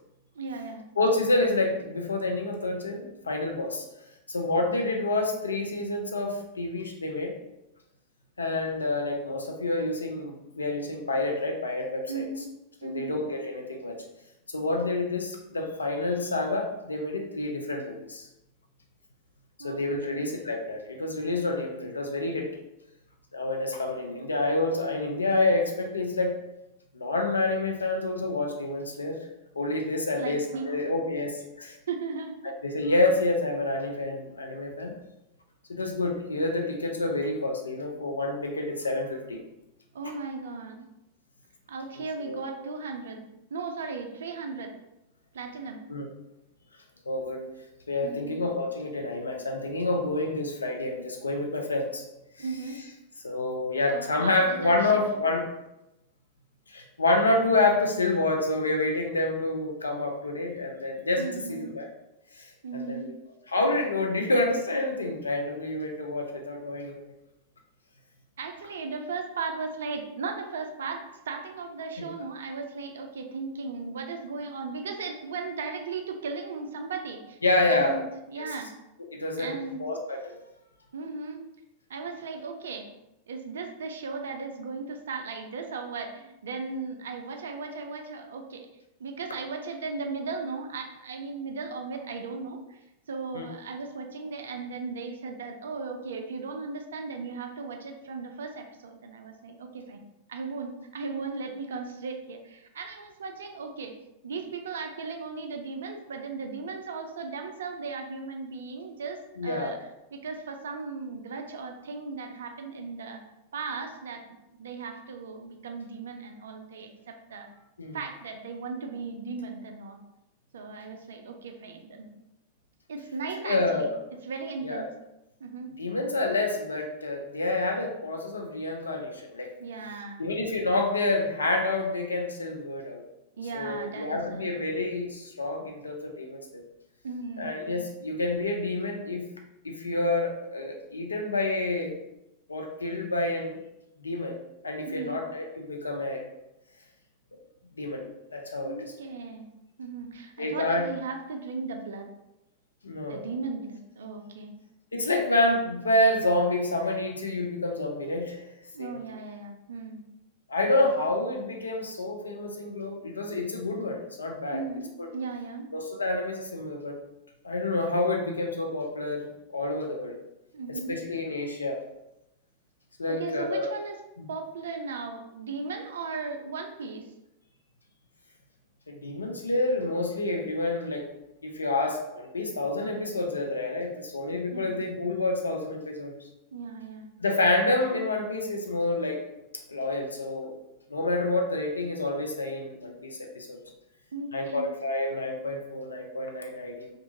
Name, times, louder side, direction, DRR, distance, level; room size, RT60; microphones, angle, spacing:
voice 1, 0.3-0.9 12.1-12.5 12.8-13.2 19.6-20.3 30.2-30.8 31.9-32.5 39.9-40.8 41.7-44.7 45.3-45.8 48.0-48.4 52.4-52.8 53.9-55.0 61.2-61.7 62.6-63.1 68.4-77.4 77.7-78.7 79.4-79.8 80.9-81.4 81.9-82.9 83.3-88.7 89.0-92.8 93.1-100.0 100.3-104.0 104.2-109.8 110.1-113.2 113.5-117.5 117.9-120.0 120.5-122.1 122.9-123.9 124.2-124.9 125.4-125.7 129.6-130.3 133.4-134.5 137.0-137.5 144.8-145.2 148.6-149.5 149.8-152.1 153.1-154.5 158.7-160.0 164.5-165.7 170.5-171.0 173.1-174.0 174.3-177.1 184.5-184.8 186.5-187.1 194.1-194.7, right 4 dB, 65° right, 4 dB, 0.3 m, -36 dB
voice 2, 1.0-3.8 4.3-7.3 8.4-12.2 12.8-14.0 14.5-18.3 19.6-22.5 23.3-26.4 26.9-29.2 29.5-31.8 32.4-35.0 35.7-39.4 42.3-42.6 45.9-46.1 47.1-47.4 47.9-52.0 53.2-55.4 56.7-61.9 62.3-62.5 62.9-63.1 63.5-67.0 72.0-72.1 77.4-78.0 78.4-78.5 79.1-79.5 79.8-80.4 93.3-93.5 109.4-109.8 117.8-118.0 123.4-123.9 124.6-124.8 125.8-129.5 130.2-133.0 133.5-136.6 137.4-139.3 139.6-142.0 142.5-143.6 144.0-144.4 144.6-146.3 147.7-148.7 149.0-149.1 150.4-150.9 152.8-153.3 154.9-158.4 158.8-159.0 160.5-164.6 165.7-167.0 167.4-169.3 169.5-170.1 170.9-171.8 173.0-173.7 174.2-174.3 178.9-181.0 181.4-186.1 187.2-189.2 189.7-190.6 190.9-193.6 194.3-196.9, left 2 dB, 75° left, 2 dB, 0.4 m, -28 dB
2.4 x 2.3 x 2.7 m, 0.91 s
figure-of-eight pair, 90°, 0 cm